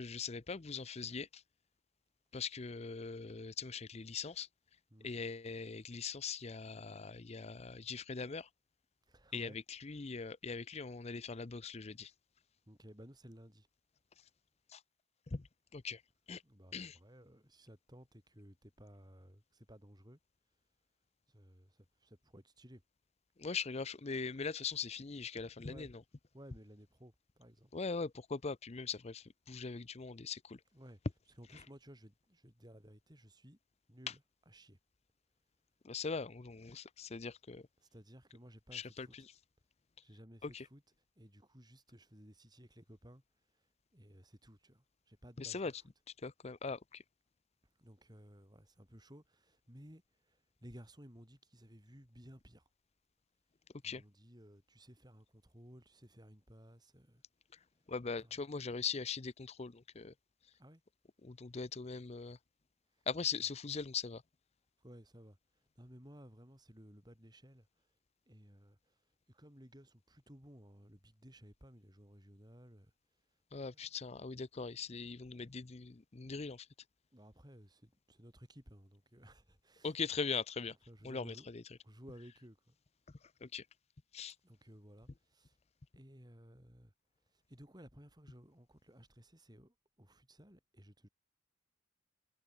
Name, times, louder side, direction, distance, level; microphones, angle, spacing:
voice 1, 0.0-1.4 2.3-4.5 5.0-8.5 9.3-12.1 14.7-14.8 15.3-15.5 15.7-16.0 16.3-16.4 16.7-17.0 23.4-25.9 27.7-30.6 35.8-37.7 38.7-39.3 40.4-40.7 45.4-45.7 46.2-47.0 53.8-54.0 57.9-60.1 61.2-62.4 63.1-64.2 73.5-76.7 79.8-80.7 81.0-81.6 83.4-83.6 84.1-84.3, left 5 dB, 30° left, 0.5 m, -41 dB
voice 2, 9.1-9.6 12.6-13.7 16.4-20.2 21.3-22.8 25.6-25.9 26.3-27.7 30.7-31.0 31.4-33.6 33.9-34.8 37.8-39.2 40.0-40.8 41.2-43.2 43.5-45.8 47.8-52.7 53.8-57.2 58.2-58.6 60.6-60.8 63.0-63.1 63.4-63.5 64.8-67.9 68.3-72.9 73.6-73.9 77.1-79.9 80.7-81.5 81.8-82.8 84.4-85.6 85.9-86.9 87.3-91.1, equal, 20° right, 6.7 m, -58 dB
head